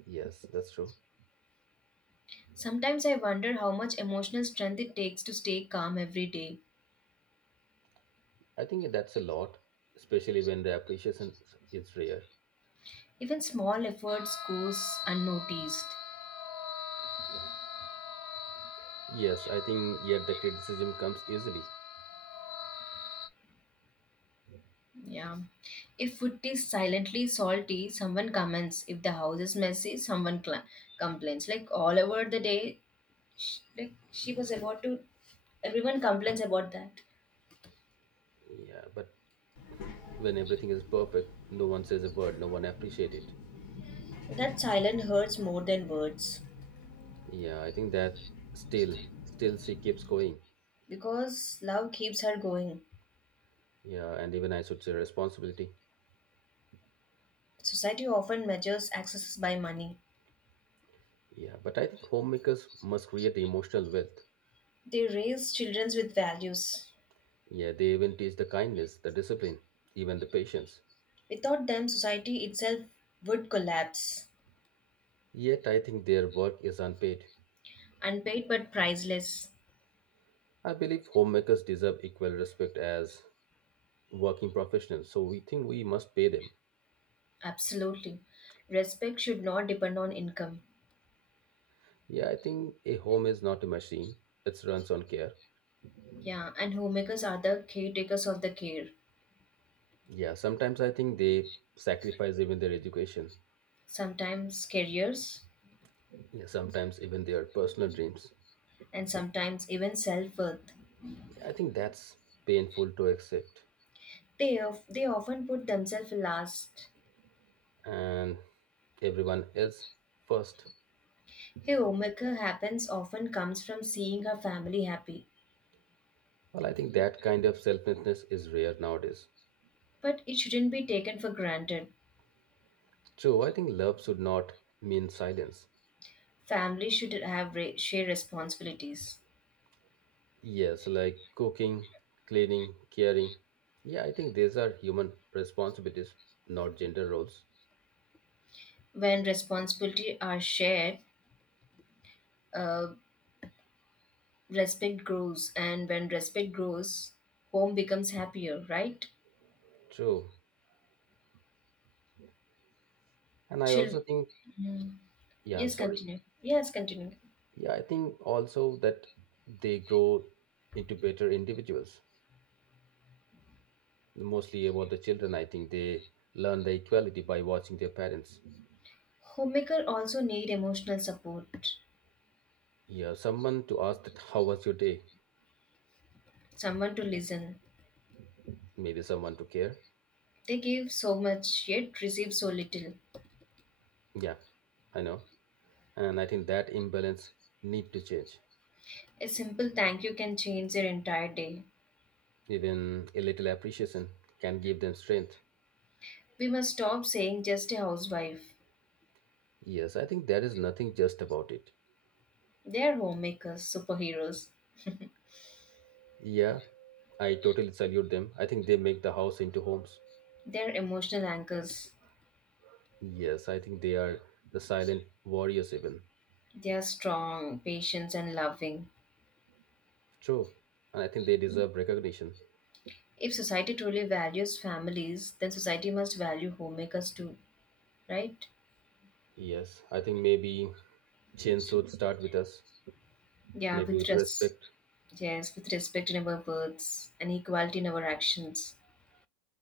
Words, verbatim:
Yes, that's true. Sometimes I wonder how much emotional strength it takes to stay calm every day. I think that's a lot, especially when the appreciation is rare. Even small efforts goes unnoticed. Yes, I think yet the criticism comes easily. Yeah. If food is silently salty, someone comments. If the house is messy, someone cla complains. Like all over the day, sh- like she was about to. Everyone complains about that. Yeah, but when everything is perfect, no one says a word, no one appreciates it. That silence hurts more than words. Yeah, I think that still, still she keeps going. Because love keeps her going. Yeah, and even I should say responsibility. Society often measures access by money. Yeah, but I think homemakers must create emotional wealth. They raise children with values. Yeah, they even teach the kindness, the discipline, even the patience. Without them, society itself would collapse. Yet I think their work is unpaid. Unpaid but priceless. I believe homemakers deserve equal respect as working professionals, so we think we must pay them. Absolutely. Respect should not depend on income. Yeah, I think a home is not a machine, it runs on care. Yeah, and homemakers are the caretakers of the care. Yeah, sometimes I think they sacrifice even their education. Sometimes careers, Yeah, sometimes even their personal dreams. and sometimes even self worth. I think that's painful to accept. They, of, they often put themselves last. And everyone else first. A homemaker happens often comes from seeing her family happy. Well, I think that kind of selflessness is rare nowadays. But it shouldn't be taken for granted. True, I think love should not mean silence. Families should have re- share responsibilities. Yes, like cooking, cleaning, caring. Yeah, I think these are human responsibilities, not gender roles. When responsibility are shared, uh, respect grows, and when respect grows, home becomes happier, right? True. And I also Children. think, yeah, I'm Yes, sorry. continue. Yes, continue. Yeah, I think also that they grow into better individuals. Mostly about the children, I think they learn the equality by watching their parents. Homemaker also need emotional support. Yeah, someone to ask that how was your day? Someone to listen. Maybe someone to care. They give so much yet receive so little. Yeah, I know. And I think that imbalance need to change. A simple thank you can change their entire day. Even a little appreciation can give them strength. We must stop saying just a housewife. Yes, I think there is nothing just about it. They are homemakers, superheroes. Yeah, I totally salute them. I think they make the house into homes. They are emotional anchors. Yes, I think they are the silent warriors even. They are strong, patient, and loving. True. And I think they deserve recognition. If society truly values families, then society must value homemakers too, right? Yes, I think maybe change should start with us. Yeah, Maybe with with res- respect. yes, with respect in our words and equality in our actions.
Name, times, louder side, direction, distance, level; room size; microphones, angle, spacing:
voice 1, 0.1-0.9 8.6-9.6 10.0-12.3 17.3-17.5 19.1-21.7 24.5-24.6 38.5-39.1 39.7-39.8 40.2-43.2 47.3-48.2 48.5-49.1 49.4-50.4 53.8-55.7 61.4-64.2 67.5-69.6 70.0-70.8 75.3-77.3 80.6-83.3 84.1-86.5 92.1-94.1 94.5-95.3 96.0-96.3 100.1-101.5 101.8-103.3 106.1-108.3 111.4-112.1 112.5-113.5 117.8-118.4 119.0-119.9 120.3-120.7 126.5-129.3 133.2-134.6 134.8-135.6 140.4-141.9 142.3-143.3 143.8-146.1 146.5-147.4 159.9-160.3 162.2-162.3 163.5-164.2 165.5-166.0 167.6-169.1 169.5-170.3 170.8-172.0 174.2-176.0 176.3-178.7 182.9-185.0 188.1-189.8 194.1-194.4 194.9-195.2 196.0-197.3 197.6-198.4 202.5-204.1 204.4-205.4 209.7-211.6 216.1-220.5 222.6-224.3 224.5-226.0 230.2-230.5 230.9-232.3 239.4-240.8 241.3-242.6 243.7-244.5, right 14 dB, 85° right, 0.4 m, -32 dB
voice 2, 2.3-6.6 10.4-10.5 12.8-15.9 19.4-19.5 20.3-20.4 24.9-32.8 33.4-35.1 35.6-36.9 40.0-40.1 40.5-40.6 44.3-46.4 47.7-47.8 48.2-48.3 48.8-49.0 49.6-49.7 50.9-52.8 57.6-60.0 62.7-62.8 63.2-63.5 64.9-66.9 69.4-69.5 71.3-72.9 73.2-74.3 77.6-79.5 87.4-90.6 94.0-94.1 96.2-98.9 101.5-101.6 103.9-105.4 108.9-111.6 112.7-112.8 114.0-116.9 119.8-119.9 121.3-125.2 130.0-131.9 136.0-136.1 136.5-139.2 142.6-142.7 143.2-143.4 144.2-144.3 148.5-151.0 152.0-152.1 152.5-153.0 154.5-157.1 157.5-159.1 163.7-164.0 164.6-165.0 165.5-167.2 169.9-170.0 176.0-176.1 178.8-178.9 179.2-181.8 184.4-184.5 186.6-187.6 190.5-193.0 197.2-197.3 198.8-201.6 206.0-208.5 212.6-214.5 214.8-215.6 217.4-217.6 220.5-221.9 224.8-225.0 226.5-228.9 231.2-231.3 232.9-237.4 238.1-238.4 241.6-241.7 243.5-244.5 245.1-248.7, left 3 dB, 10° left, 0.4 m, -33 dB
sound 1, 14.1-23.3, left 9 dB, 80° left, 0.6 m, -41 dB
Child speech kid speaking, 39.6-50.3, left 5 dB, 60° left, 1.1 m, -46 dB
3.8 x 2.2 x 4.2 m
supercardioid pair, 160°, 13 cm